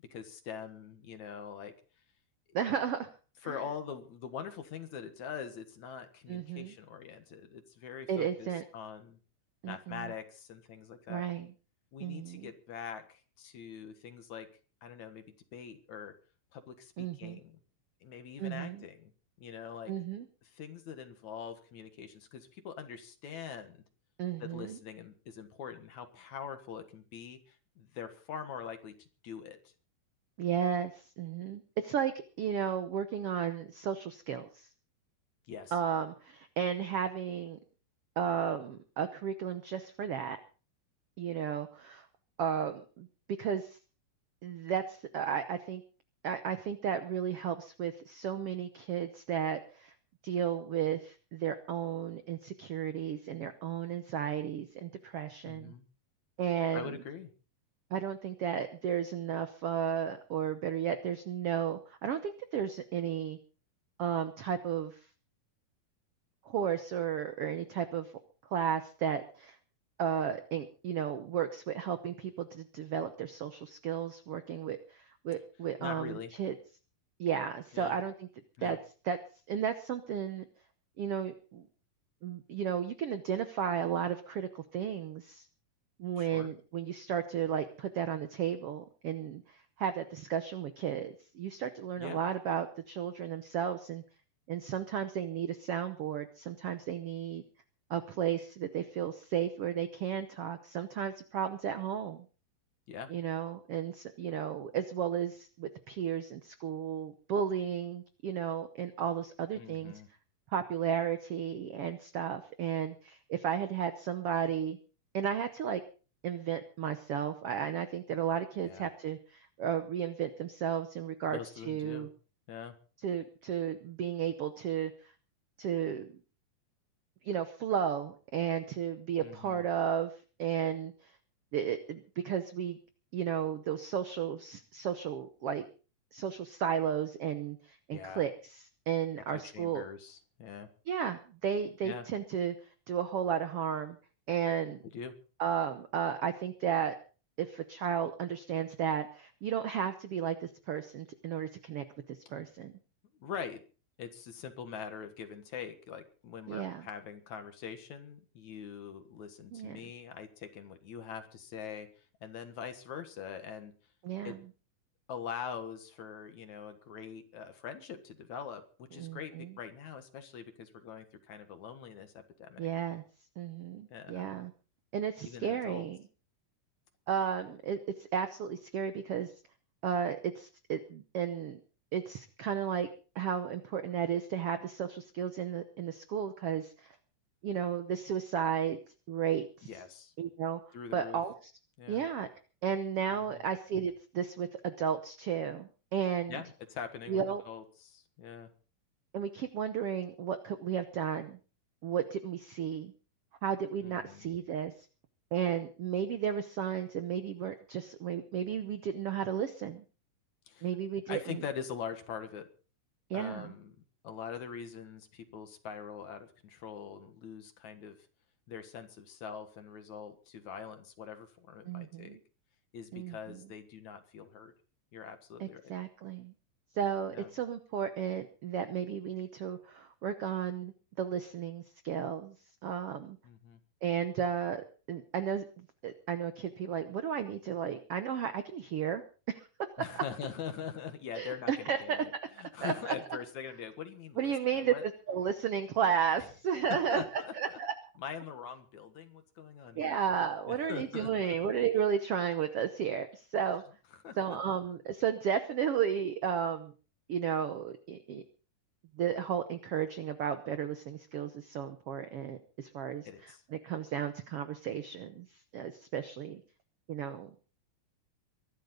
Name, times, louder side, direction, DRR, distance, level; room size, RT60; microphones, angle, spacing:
voice 1, 0.1-1.7 3.4-9.2 9.6-11.2 11.9-14.5 14.8-15.3 15.5-16.1 16.5-17.6 18.0-19.1 19.4-19.9 20.4-23.8 24.4-29.7 35.5-35.8 55.4-55.9 56.7-57.3 75.8-76.3 77.7-78.0 78.6-78.8 86.2-86.5 92.0-92.3 102.9-103.1 109.6-110.1 118.6-118.9 121.3-122.1 122.5-122.7 129.2-129.7 137.9-138.2 139.3-140.7 141.8-142.0 144.8-145.1 153.1-153.6 154.0-163.7 164.2-164.4 165.1-172.7 173.9-174.3 175.2-175.9 189.6-190.1 190.7-191.2 191.8-192.0 193.3-193.4 196.3-198.5 203.8-204.3 210.5-210.7 211.1-212.5 213.1-213.8 214.0-218.0 218.5-222.2 222.7-224.5 224.9-225.7 227.1-227.3 233.2-233.6 239.8-242.1 242.4-244.8 246.2-246.3 246.7-247.6 248.0-249.9 250.5-251.4 254.0-254.2 263.0-263.4, left 7 dB, 60° left, 8 dB, 2.7 m, -43 dB
voice 2, 2.5-3.1 3.4-3.6 6.3-6.7 8.1-8.6 9.6-10.1 11.1-11.5 12.0-12.5 17.0-17.4 18.4-18.8 19.9-20.2 24.2-24.8 30.4-32.1 32.4-34.7 35.7-37.6 38.2-40.4 41.2-42.1 42.4-43.1 43.4-43.8 44.4-45.8 46.2-49.9 50.2-55.7 56.4-56.9 57.9-63.4 64.0-65.0 66.4-68.1 68.5-69.6 70.0-76.5 77.2-78.3 78.6-78.8 79.0-79.2 79.5-80.4 81.0-81.6 82.2-85.4 86.0-94.0 94.5-97.4 97.9-102.2 103.1-109.9 110.5-114.8 115.1-115.8 116.2-121.4 121.6-122.1 123.0-125.1 125.6-126.1 127.2-130.9 131.5-132.8 133.1-135.6 136.1-138.3 138.9-139.8 140.9-142.5 142.9-144.0 144.3-144.8 145.4-146.9 147.4-152.7 156.5-156.9 159.5-159.8 164.0-164.4 169.0-169.5 172.6-173.0 173.4-174.5 174.9-176.0 177.1-179.3 179.8-181.6 181.9-182.9 183.1-187.0 187.4-188.8 189.1-189.7 190.2-190.6 190.9-191.3 191.9-192.3 192.6-196.4 197.1-197.4 199.1-201.4 201.8-202.9 203.4-204.7 205.3-209.8 210.6-211.4 213.1-213.5 221.6-222.2 222.9-223.4 225.4-226.3 226.7-232.3 232.6-233.2 233.8-239.0 239.3-239.5 240.0-240.1 241.1-242.0 242.6-242.9 244.2-244.7 245.1-247.7 249.7-253.6 254.2-256.7 257.1-258.2 258.9-265.3 265.5-266.4 266.9-267.3, right 9 dB, 75° right, 10 dB, 1.3 m, -33 dB
23.0 x 12.0 x 3.9 m, 0.37 s
omnidirectional pair, 4.0 m